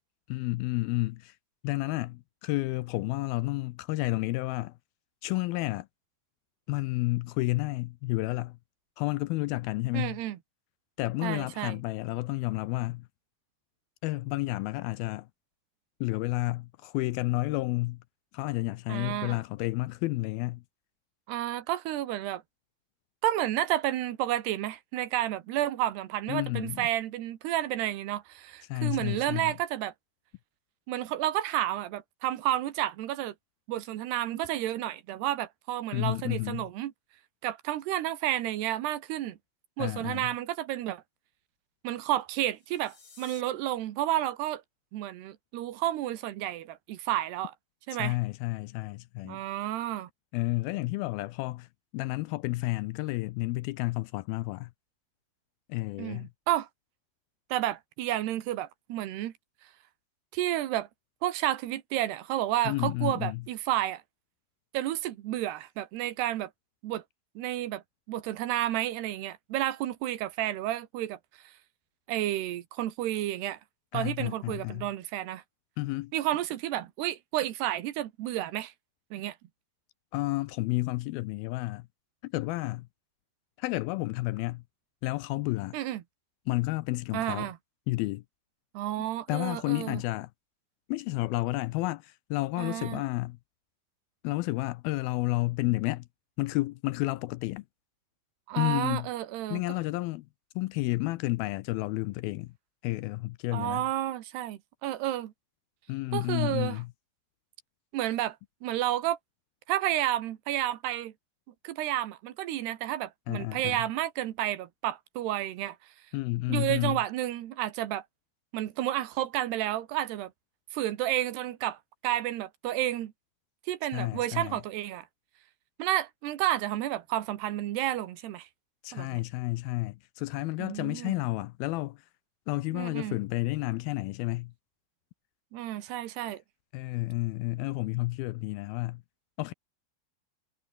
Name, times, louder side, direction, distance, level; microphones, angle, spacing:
voice 1, 0.3-1.4 1.6-4.8 5.2-5.9 6.7-8.6 9.0-10.2 11.0-13.1 14.0-15.3 16.0-18.0 18.3-20.6 26.3-26.9 28.6-29.5 35.9-36.7 39.8-40.3 47.9-49.4 50.3-51.7 51.9-54.7 55.7-56.3 62.7-63.4 73.9-74.9 75.8-76.1 80.1-81.9 82.2-82.9 83.6-84.6 85.0-85.8 86.5-87.5 87.9-88.2 89.3-90.3 90.9-93.4 94.2-96.1 96.4-97.6 98.6-99.1 99.5-100.3 100.6-102.5 102.8-103.9 105.9-106.9 113.3-113.9 116.1-117.0 123.9-124.6 128.8-132.0 132.5-134.5 136.7-139.0 139.4-139.5, left 20 dB, 80° left, 2.3 m, -31 dB
voice 2, 9.9-10.4 11.2-11.8 18.9-19.4 21.3-22.4 23.2-29.9 30.9-33.3 33.7-36.9 37.4-39.4 39.8-41.0 41.8-44.6 44.9-47.5 47.9-48.2 49.2-50.1 56.0-56.7 57.5-59.3 60.3-60.9 61.2-64.0 64.7-66.5 66.8-67.0 67.4-67.8 68.1-71.2 71.4-71.5 72.1-73.6 73.9-75.4 76.1-78.7 79.1-79.4 85.7-86.0 87.1-87.6 88.7-90.0 92.6-93.0 98.5-99.6 103.5-105.3 106.1-106.8 107.9-108.4 108.6-109.2 109.7-111.1 111.6-115.8 116.5-118.0 118.5-120.3 120.7-123.1 123.7-125.1 125.8-128.5 128.9-129.2 130.6-131.2 132.7-133.2 135.5-136.4, right 13 dB, 85° right, 3.5 m, -31 dB
sound 1, 42.5-43.4, left 4 dB, 30° left, 4.0 m, -54 dB
omnidirectional pair, 4.7 m